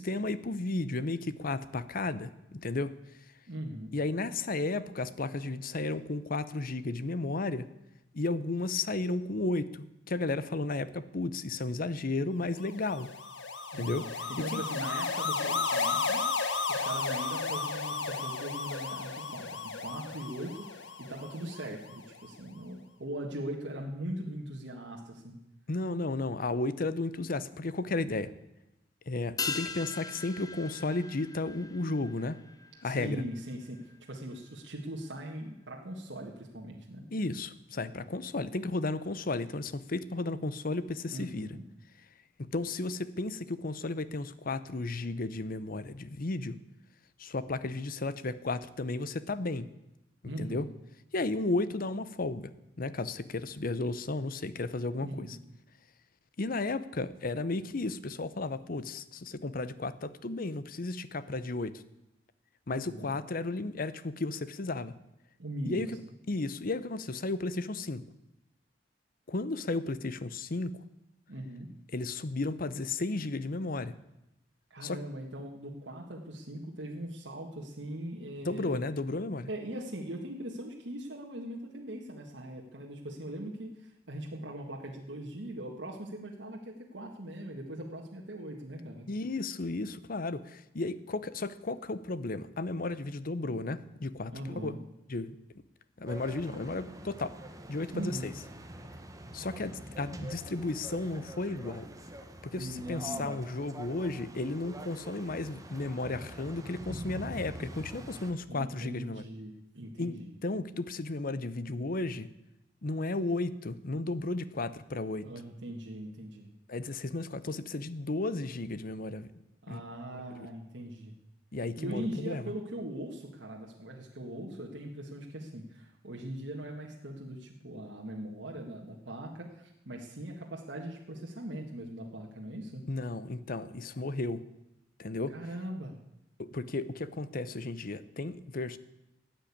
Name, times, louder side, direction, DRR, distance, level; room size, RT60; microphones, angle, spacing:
voice 1, 0.0-3.0 3.9-7.7 8.1-13.1 13.7-14.1 14.4-14.6 25.7-28.3 29.1-32.4 32.8-33.2 37.1-41.5 42.4-46.6 47.2-49.7 50.2-50.7 51.1-52.5 52.8-55.4 56.4-61.8 62.7-64.9 65.6-66.0 66.3-68.0 69.3-70.8 71.9-73.9 74.8-75.0 78.4-79.5 89.1-94.3 94.6-94.7 95.1-95.3 96.0-97.3 97.7-98.3 99.3-101.9 102.4-109.2 110.0-110.1 110.4-112.3 112.8-115.3 116.7-119.3 119.7-119.8 120.4-120.5 121.5-122.5 132.9-134.4 135.0-135.3 136.4-138.8, left 2 dB, 50° left, 15 dB, 0.8 m, -34 dB
voice 2, 3.5-3.9 13.7-25.4 32.8-33.8 34.1-37.1 41.1-41.6 50.3-50.7 55.0-55.4 62.7-63.1 65.4-65.9 71.3-71.7 74.7-78.8 79.5-89.1 94.3-94.8 97.9-98.3 102.5-103.4 108.5-110.3 115.2-116.5 119.6-121.1 121.8-132.8 135.3-136.0, right 1 dB, 70° right, -1 dB, 1.8 m, -40 dB
sound 1, 12.7-22.0, left 4 dB, 75° left, 1.3 m, -34 dB
sound 2, 29.4-34.1 34.4-34.5, left 4 dB, 20° left, 1.0 m, -40 dB
sound 3, 96.1-108.3, right 1 dB, 20° right, 1.3 m, -45 dB
15.5 x 9.0 x 8.6 m, 0.90 s
head